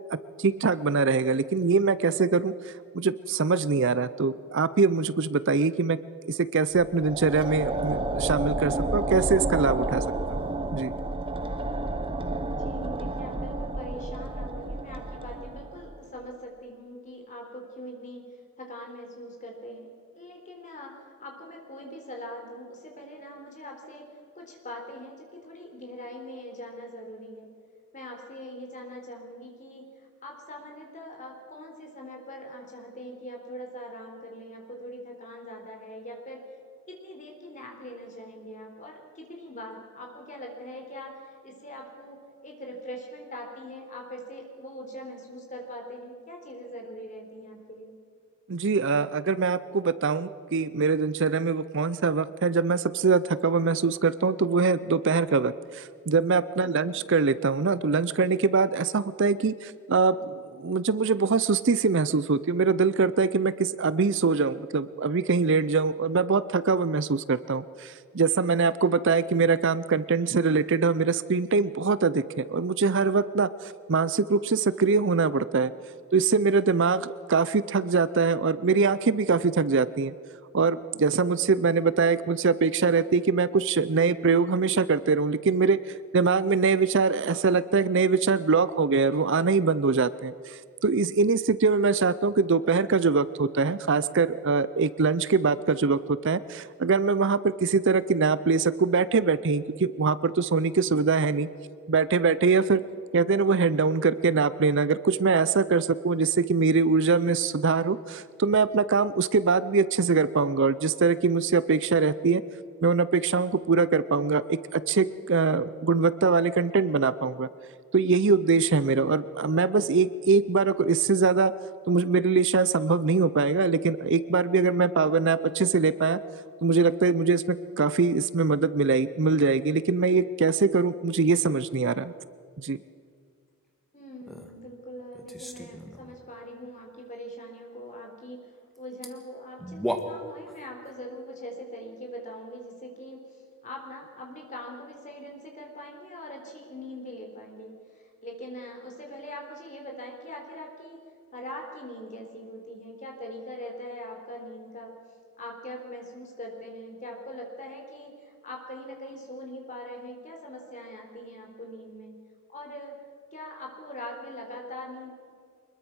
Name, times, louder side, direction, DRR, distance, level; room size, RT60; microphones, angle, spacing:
voice 1, 0.1-6.0 6.3-10.0 10.4-10.5 10.7-10.9 48.5-75.7 76.1-80.1 80.5-85.8 86.1-96.0 96.2-101.5 101.9-102.8 103.1-112.4 112.8-117.5 117.9-121.5 121.9-126.2 126.6-132.1 132.6-132.8, right 4 dB, 55° right, 17 dB, 0.6 m, -23 dB
sound 1, 6.8-16.1, right 2 dB, 25° right, 1.0 m, -31 dB
voice 2, 12.6-18.3 18.6-27.5 27.9-29.9 30.2-36.4 36.9-47.9 56.6-57.0 133.9-138.5 138.8-151.0 151.3-155.0 155.4-162.1 162.5-162.9 163.3-165.1, equal, 35° left, 2 dB, 4.0 m, -42 dB
sound 2, 134.2-134.5 135.1-136.2 138.8-138.9 139.0-139.1 139.6-140.6, equal, ahead, 1.6 m, -34 dB
24.0 x 21.5 x 6.2 m, 2.2 s
head